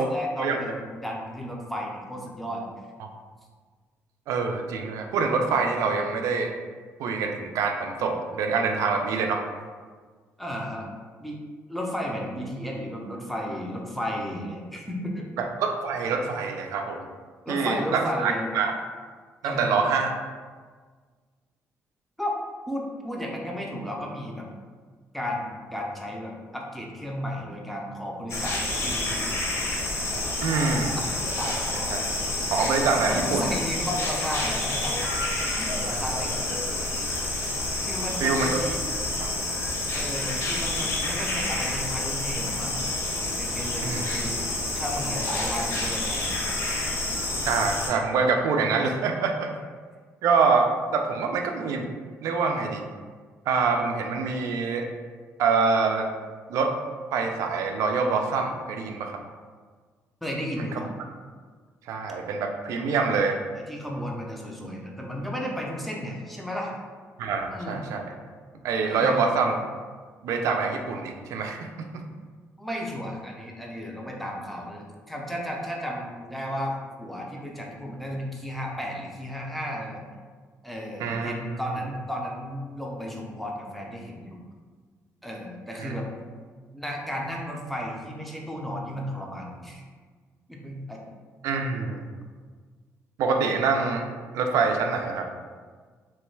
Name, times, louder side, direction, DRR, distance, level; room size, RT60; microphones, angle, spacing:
voice 1, 0.0-2.7 10.4-10.9 11.2-11.4 11.7-15.3 17.5-18.6 19.4-20.0 22.2-22.4 22.7-24.5 25.1-29.3 30.9-31.0 33.1-35.1 35.5-36.8 37.9-38.8 39.9-42.8 43.3-46.3 60.2-60.9 63.6-66.7 67.5-67.9 68.9-69.3 72.6-80.0 80.6-84.4 85.2-86.1 86.7-89.8 90.5-91.0, equal, ahead, -1 dB, 0.4 m, -34 dB
voice 2, 4.3-6.5 7.0-9.4 15.4-17.0 17.5-18.7 19.4-20.1 30.4-31.0 31.4-31.5 31.9-32.1 32.5-33.4 38.2-38.6 39.2-39.3 43.8-44.0 47.5-49.5 50.2-51.9 52.2-52.8 53.5-54.9 55.4-56.1 56.5-56.7 57.1-59.2 60.7-60.9 61.9-63.4 67.2-68.1 68.6-69.5 70.2-71.9 81.0-81.4 85.8-86.0 91.4-92.1 93.2-94.0 94.3-95.3, right 4 dB, 85° right, 4 dB, 0.3 m, -25 dB
sound 1, 28.3-47.9, left 2 dB, 60° left, 0.6 m, -28 dB
3.1 x 2.2 x 3.1 m, 1.5 s
cardioid pair, 160°, 5 cm